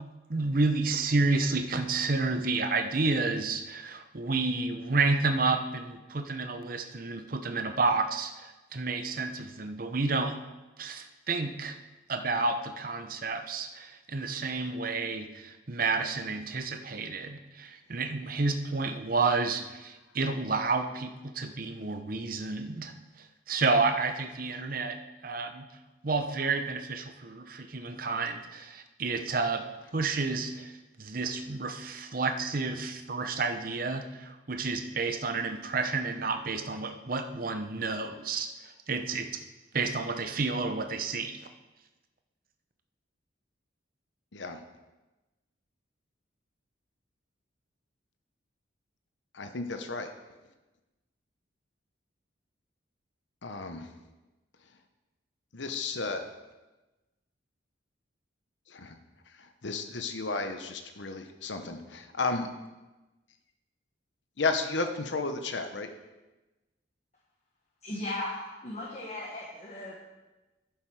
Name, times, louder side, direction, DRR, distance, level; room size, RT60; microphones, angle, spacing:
voice 1, 0.3-10.3 10.8-11.7 12.1-22.9 23.5-25.0 25.2-25.7 26.0-29.6 29.9-30.7 31.0-38.5 38.9-39.3 39.7-41.4, right 3 dB, 45° right, 7 dB, 0.8 m, -30 dB
voice 2, 49.3-50.1 53.4-53.9 55.5-56.2 58.7-58.9 59.4-62.5 64.4-65.9, left 3 dB, 70° left, 7 dB, 1.0 m, -33 dB
voice 3, 67.8-70.0, left 1 dB, 35° left, -4 dB, 1.4 m, -37 dB
11.5 x 7.3 x 4.8 m, 1.1 s
head